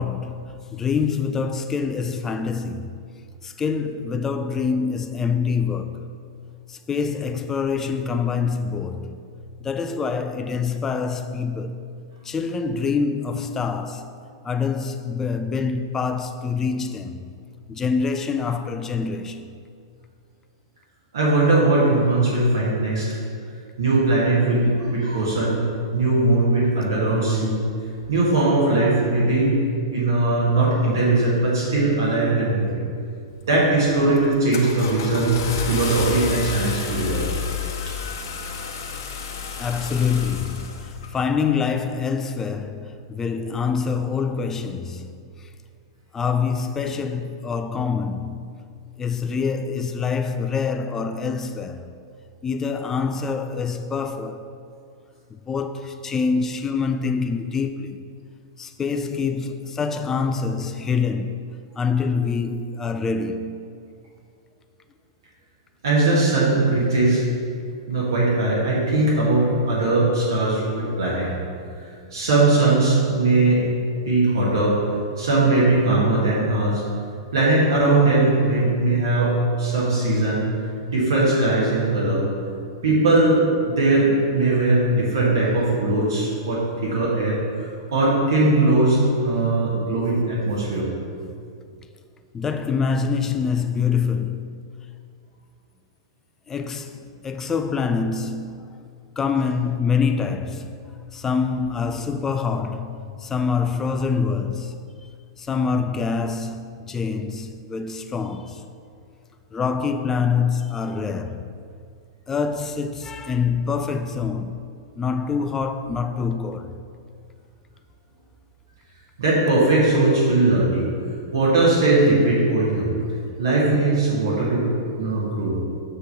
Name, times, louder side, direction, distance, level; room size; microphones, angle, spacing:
voice 1, 0.0-2.9 3.4-6.0 6.7-9.2 9.6-11.8 12.2-14.1 14.4-17.2 17.7-19.5 39.6-45.1 45.4-45.5 46.1-48.4 49.0-51.9 52.4-54.5 55.3-58.0 58.6-61.4 61.7-63.6 92.3-94.5 96.5-98.8 99.2-100.8 101.1-104.8 105.0-105.1 105.4-108.6 109.5-111.4 112.3-114.6 115.0-116.8, left 5 dB, 15° left, 0.3 m, -25 dB
voice 2, 21.1-23.1 23.8-25.6 25.9-27.6 28.1-29.5 29.9-32.7 33.5-35.4 35.7-37.2 65.8-67.2 67.9-71.3 72.1-73.6 74.1-74.8 75.2-76.8 77.3-80.5 80.9-82.2 82.8-87.4 87.9-90.9 119.2-120.9 121.3-122.9 123.4-124.7 125.0-125.5, right 2 dB, 65° right, 1.8 m, -19 dB
Car / Engine starting, 33.4-33.7 34.2-41.1, left 5 dB, 55° left, 0.8 m, -30 dB
7.5 x 3.4 x 5.7 m
figure-of-eight pair, 100°, 2 cm